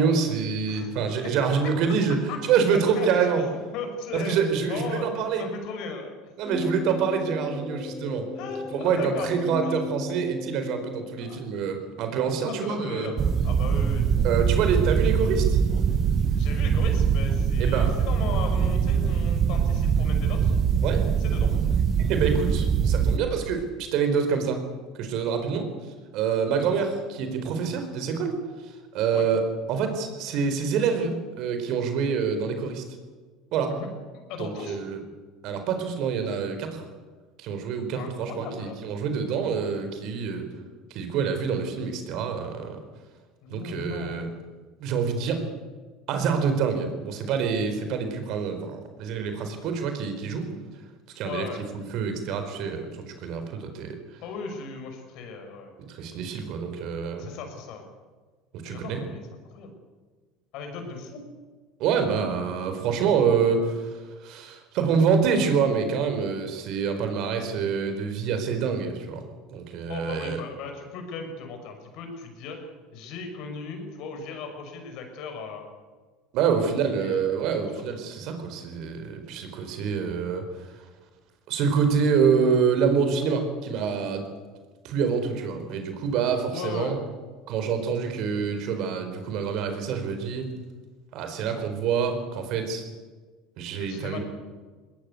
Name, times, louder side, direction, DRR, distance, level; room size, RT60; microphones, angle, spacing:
voice 1, 0.0-3.4 4.1-5.5 6.4-8.3 8.7-13.2 14.2-15.6 17.6-17.9 20.8-21.0 22.1-24.6 24.9-25.7 26.1-28.4 28.6-29.4 29.7-32.8 33.5-33.8 34.4-35.0 35.4-36.8 37.4-40.5 40.9-42.8 43.5-44.3 44.8-45.4 46.1-50.5 51.1-51.4 51.7-54.0 55.9-57.3 58.5-59.0 61.8-70.4 76.3-80.7 81.5-84.2 84.8-87.0 87.5-90.5 91.1-92.9 93.6-94.2, right 6 dB, 60° right, 7 dB, 4.5 m, -26 dB
voice 2, 2.7-4.4 4.7-5.1 5.4-6.1 8.4-9.3 9.6-9.8 11.2-11.4 12.5-14.0 16.4-20.5 21.2-21.5 29.1-29.3 33.7-33.9 34.3-34.8 37.9-38.8 43.4-44.2 51.2-51.6 54.2-55.7 56.2-56.3 57.2-57.8 58.6-59.7 60.5-61.2 69.9-72.6 72.9-75.7 76.9-77.9 86.5-86.9 93.8-94.2, left 5 dB, 60° left, 5 dB, 5.9 m, -37 dB
sound 1, 6.4-11.4, left 4 dB, 15° left, 2.8 m, -36 dB
sound 2, 13.2-23.2, right 7 dB, 45° right, 1.4 m, -23 dB
20.5 x 19.0 x 8.4 m, 1.4 s
hypercardioid pair, 80°, 0 cm